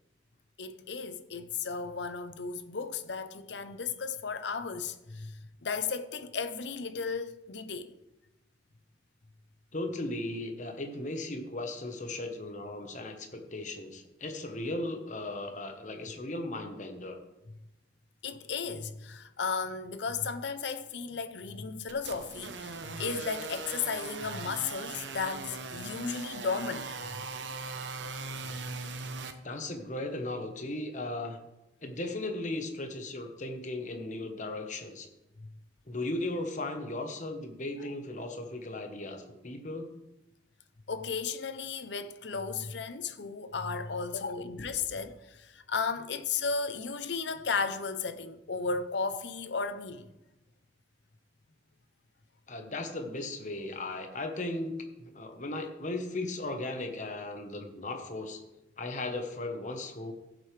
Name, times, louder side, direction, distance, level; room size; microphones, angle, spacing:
voice 1, 0.6-7.9 18.2-27.0 35.4-35.5 40.9-50.1, left 5 dB, 70° left, 0.7 m, -35 dB
voice 2, 9.7-17.2 26.3-26.4 29.4-31.4 31.8-35.1 35.9-39.9 52.5-58.4 58.8-60.1, left 2 dB, 40° left, 1.2 m, -37 dB
sound 1, 21.9-29.3, right 4 dB, 75° right, 0.9 m, -40 dB
15.0 x 7.7 x 3.4 m
head